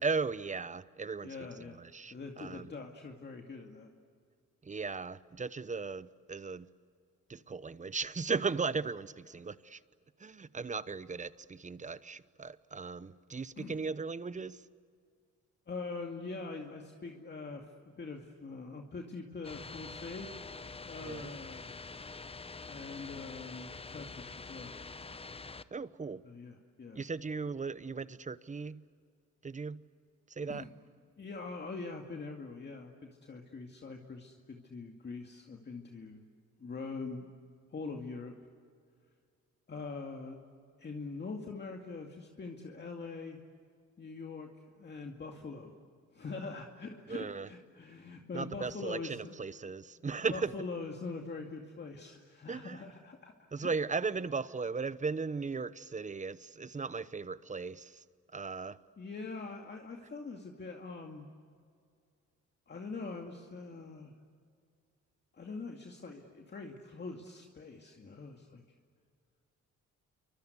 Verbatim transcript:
Oh yeah, everyone speaks Yeah, yeah. English. The, the, the Um, Dutch are very good at that. yeah, Dutch is a is a difficult language, so I'm glad everyone speaks English. I'm not very good at speaking Dutch, but um, do you speak any other languages? Um, yeah, I, I speak uh, a bit of uh, un petit peu français Yeah. uh, and uh, Turkish as well. Oh, cool. So yeah, yeah. You said you li you went to Turkey. Did you say that? Yeah, oh oh, yeah, I've been everywhere. Yeah, I've been to Turkey, Cyprus, I've been to Greece, I've been to Rome, all of Europe. Uh, in North America, I've just been to L A, New York, and Buffalo. Uh, But not the best Buffalo selection is of places. Buffalo is not a very good place. That's what I hear. I haven't been to Buffalo, but I've been to New York City. It's it's not my favorite place. Uh, Yeah, I, I felt it was a bit. Um, I don't know. I was. Uh, I don't know. It's just like a very closed space. You know, it's like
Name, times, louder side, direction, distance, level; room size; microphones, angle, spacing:
voice 1, 0.0-2.7 4.6-6.7 7.3-9.8 10.2-14.6 21.0-21.3 25.7-26.2 26.9-28.8 29.4-29.8 30.3-30.6 47.1-47.5 48.3-50.5 52.5-52.8 53.5-58.0 58.3-58.8, right 4 dB, 25° right, 0.9 m, -37 dB
voice 2, 1.2-1.8 2.1-3.9 13.6-13.8 15.7-20.3 20.8-21.7 22.6-24.7 26.2-27.0 30.5-30.7 31.2-36.2 36.6-37.3 37.7-38.4 39.7-40.4 40.8-43.4 44.0-44.5 44.8-45.7 46.1-49.4 50.3-53.7 59.0-61.3 62.7-64.1 65.3-68.6, left 4 dB, 35° left, 2.3 m, -43 dB
sound 1, 19.4-25.6, left 4 dB, 20° left, 0.8 m, -46 dB
29.0 x 24.0 x 8.2 m
cardioid pair, 90°, 30 cm